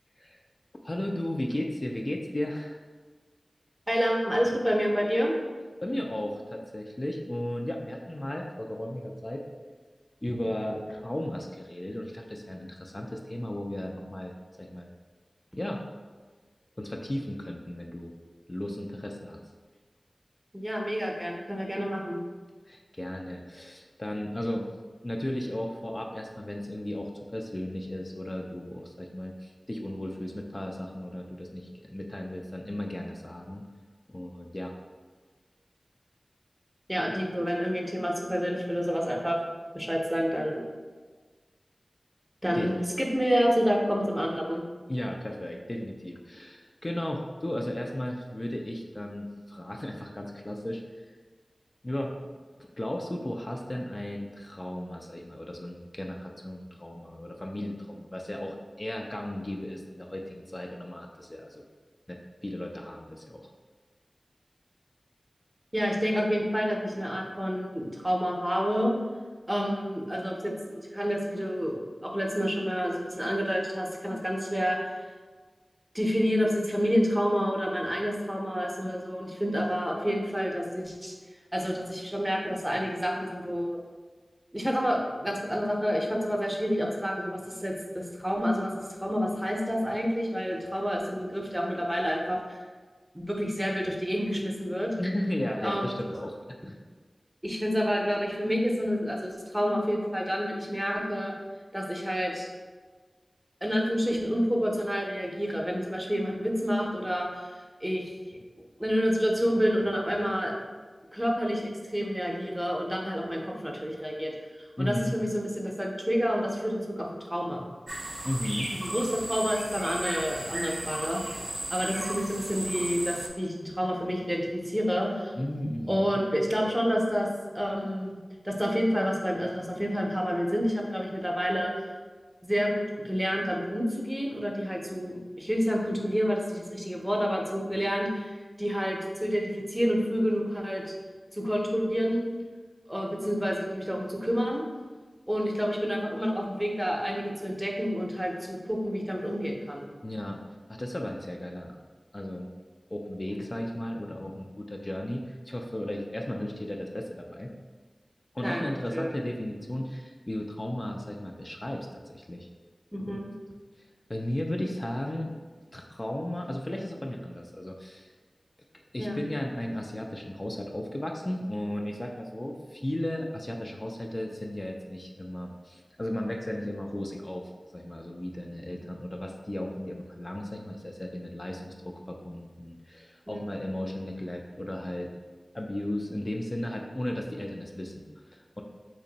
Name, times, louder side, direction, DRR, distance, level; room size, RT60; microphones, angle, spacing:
voice 1, 0.8-2.8 5.8-9.4 10.2-14.3 14.6-14.9 15.6-15.8 16.8-18.1 18.5-19.4 22.7-24.7 25.0-33.6 34.1-34.8 42.5-42.7 44.9-51.1 51.8-52.2 52.6-61.6 62.1-63.5 95.0-96.8 114.8-115.2 118.2-118.7 125.4-126.1 150.0-150.4 150.7-151.8 152.1-152.5 152.9-157.5 158.3-162.5 164.1-165.3 165.7-168.1 168.9-185.1 185.5-188.6, left 1 dB, 40° left, 1 dB, 0.3 m, -35 dB
voice 2, 3.9-5.3 20.5-22.2 36.9-39.4 39.7-40.6 42.4-44.6 65.7-68.9 69.5-74.9 75.9-81.1 81.5-83.8 84.5-92.6 93.1-94.9 95.6-95.9 97.4-101.3 101.7-102.5 103.6-108.0 108.3-108.4 108.8-110.5 111.1-114.3 114.8-117.6 118.7-121.2 121.5-125.3 125.9-127.3 127.5-128.1 128.4-131.7 132.4-140.9 141.3-142.2 142.9-144.6 145.3-149.8 158.4-158.6 158.9-159.1 162.9-163.3 169.0-169.2 183.3-183.4, equal, 10° right, -1 dB, 0.6 m, -29 dB
sound 1, 117.9-123.3, right 1 dB, 55° right, 0.4 m, -35 dB
2.9 x 2.6 x 3.9 m, 1.4 s
wide cardioid pair, 45°, 0 cm